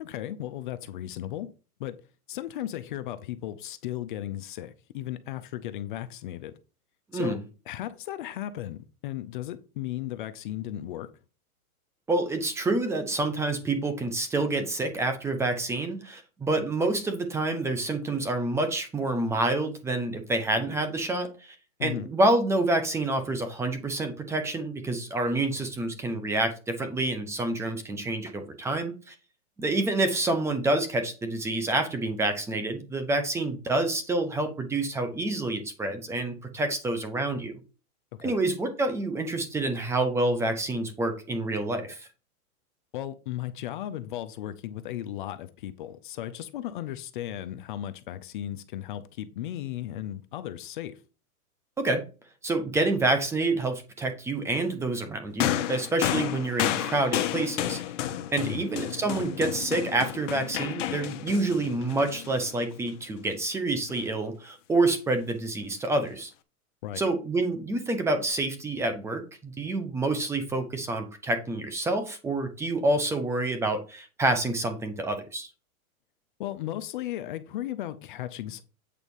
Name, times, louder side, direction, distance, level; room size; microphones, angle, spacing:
voice 1, 0.0-1.5 1.8-2.0 2.3-6.5 7.1-7.4 7.7-11.1 21.8-22.1 38.2-38.4 42.9-51.0 58.4-58.6 66.8-67.0 76.4-78.6, left 12 dB, 35° left, 0.5 m, -35 dB
voice 2, 12.1-21.6 21.8-29.1 29.6-37.6 38.2-42.1 51.8-52.0 52.4-57.8 58.3-66.3 67.0-75.5, right 2 dB, 5° right, 0.8 m, -28 dB
sound 1, 55.4-62.9 63.9-64.0, left 11 dB, 55° left, 1.0 m, -31 dB
8.4 x 4.0 x 5.3 m
hypercardioid pair, 150°, 44 cm